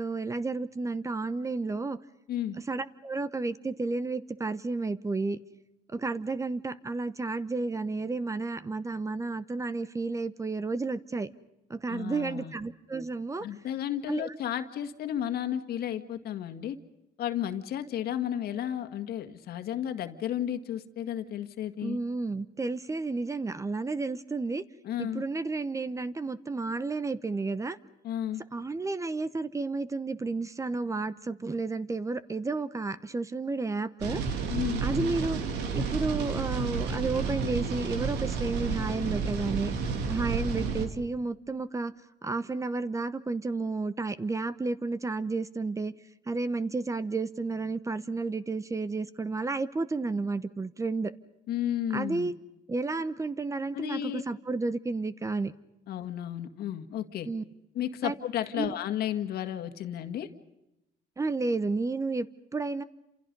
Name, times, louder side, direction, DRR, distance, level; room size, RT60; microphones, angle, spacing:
voice 1, 0.0-2.0 2.7-5.4 5.9-11.3 11.7-13.5 14.1-14.3 21.8-24.6 25.0-27.8 28.5-34.2 34.8-35.4 35.7-39.7 40.1-41.9 42.2-45.9 46.3-51.1 51.9-52.3 52.7-55.5 57.3-57.4 58.0-58.1 58.6-58.7 61.2-62.3 62.5-62.8, right 3 dB, 20° right, 15 dB, 0.9 m, -31 dB
voice 2, 11.9-12.5 13.4-16.8 17.2-22.0 24.8-25.2 28.0-28.4 34.5-34.8 51.5-52.3 53.7-54.2 55.9-57.3 57.8-60.3, left 10 dB, 65° left, 8 dB, 1.9 m, -33 dB
sound 1, 34.0-40.9, right 5 dB, 85° right, 2.9 m, -31 dB
29.0 x 27.5 x 5.4 m, 0.90 s
cardioid pair, 110°, 17 cm